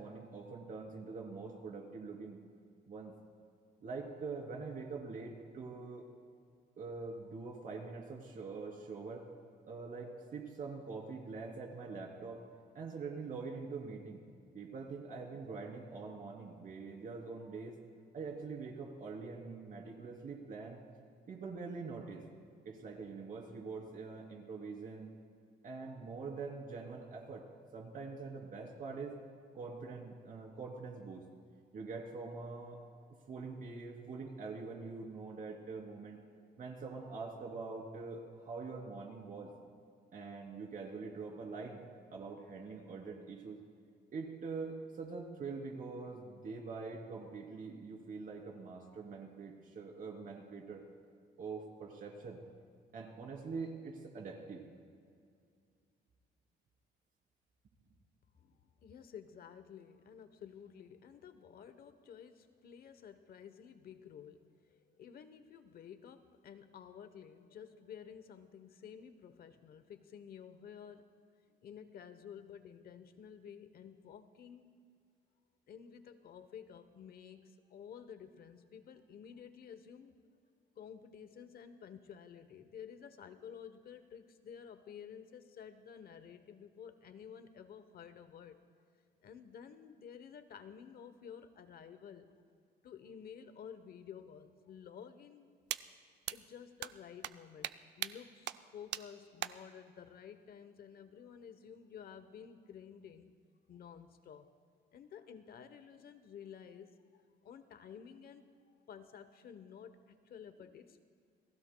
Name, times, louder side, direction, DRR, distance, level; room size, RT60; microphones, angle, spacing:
voice 1, 0.0-2.4 2.9-3.1 3.8-6.0 6.8-9.3 9.7-12.4 12.7-14.2 14.5-17.8 18.1-20.8 21.3-22.2 22.6-25.1 25.6-27.4 27.7-29.2 29.5-31.2 31.7-32.8 33.3-36.2 36.6-39.5 40.1-41.8 42.1-43.6 44.1-50.8 51.4-52.4 52.9-54.6, right 4 dB, 45° right, 1 dB, 2.9 m, -44 dB
voice 2, 58.4-71.1 71.6-74.8 75.7-80.1 80.8-88.6 89.2-92.3 92.8-95.5 96.3-103.3 103.7-104.5 104.9-108.5 108.9-111.0, left 8 dB, 55° left, 10 dB, 0.9 m, -52 dB
sound 1, 95.7-95.8 96.3-96.4 96.8-96.9 97.2-97.3 97.6-97.7 98.0-98.1 98.5-98.6 98.9-99.0 99.4-99.5, right 13 dB, 80° right, 0.5 m, -37 dB
29.0 x 19.0 x 2.2 m, 2.2 s
cardioid pair, 140°, 18 cm